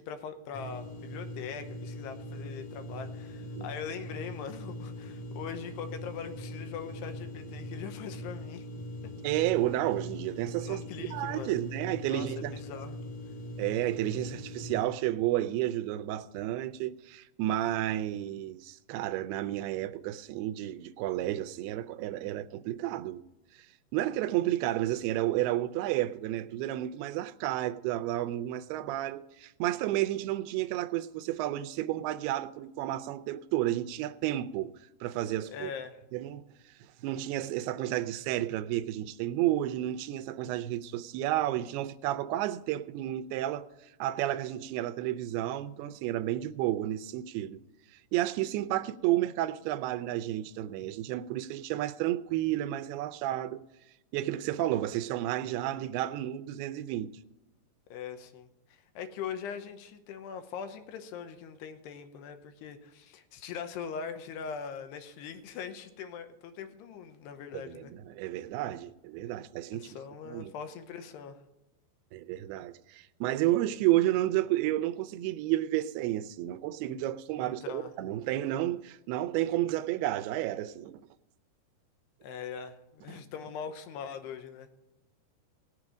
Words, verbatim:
pra, pra biblioteca, pesquisar pra fazer trabalho. Aí eu lembrei, mano, hoje qualquer trabalho que precisa eu jogo no chat G P T que ele já faz pra mim. É, ou não, hoje em dia tem essas facilidades, né? A inteligência, Nossa, é, a inteligência artificial chegou aí ajudando bastante, mas, cara, na minha época, assim, de, de colégio, assim, era, era, era complicado. Não era que era complicado, mas assim, era, era outra época, né? Tudo era muito mais arcaico, dava muito mais trabalho. Mas também a gente não tinha aquela coisa que você falou de ser bombardeado por informação o tempo todo. A gente tinha tempo para fazer as coisas. É. Não, não tinha essa quantidade de série para ver que a gente tem hoje, não tinha essa quantidade de rede social, a gente não ficava quase tempo nenhum em tela. A tela que a gente tinha era a televisão, então assim, era bem de boa nesse sentido. E acho que isso impactou o mercado de trabalho da gente também. A gente é, por isso que a gente é mais tranquilo, é mais relaxado. E aquilo que você falou, vocês são mais já ligados no duzentos e vinte. É, sim. É que hoje a gente tem uma falsa impressão de que não tem tempo, né? Porque se tirar celular, tirar Netflix, a gente tem mais, todo o tempo do mundo, na verdade, é, né? É verdade, é verdade, faz sentido. Só uma falsa impressão. É verdade. Mas eu acho que hoje eu não, eu não conseguiria viver sem, assim. Não consigo desacostumar o celular. Não tenho, não, não tem como desapegar, já era, assim. É, estamos mal acostumados hoje, né?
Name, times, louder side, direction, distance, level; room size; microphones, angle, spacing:
voice 1, 0.0-8.7 10.6-11.7 12.1-13.0 35.5-36.0 57.9-67.9 69.7-71.4 77.4-77.9 82.2-84.7, left 7 dB, 80° left, 2.9 m, -41 dB
sound 1, 0.5-14.8, left 1 dB, 50° left, 2.6 m, -41 dB
voice 2, 9.2-12.6 13.6-23.2 23.5-23.7 23.9-34.7 35.0-35.7 36.1-36.4 37.0-43.7 44.0-47.6 47.9-53.6 54.1-57.1 67.7-69.9 70.3-70.5 72.1-81.0 83.1-83.2, right 14 dB, 80° right, 2.4 m, -31 dB
18.5 x 7.4 x 5.0 m
omnidirectional pair, 4.9 m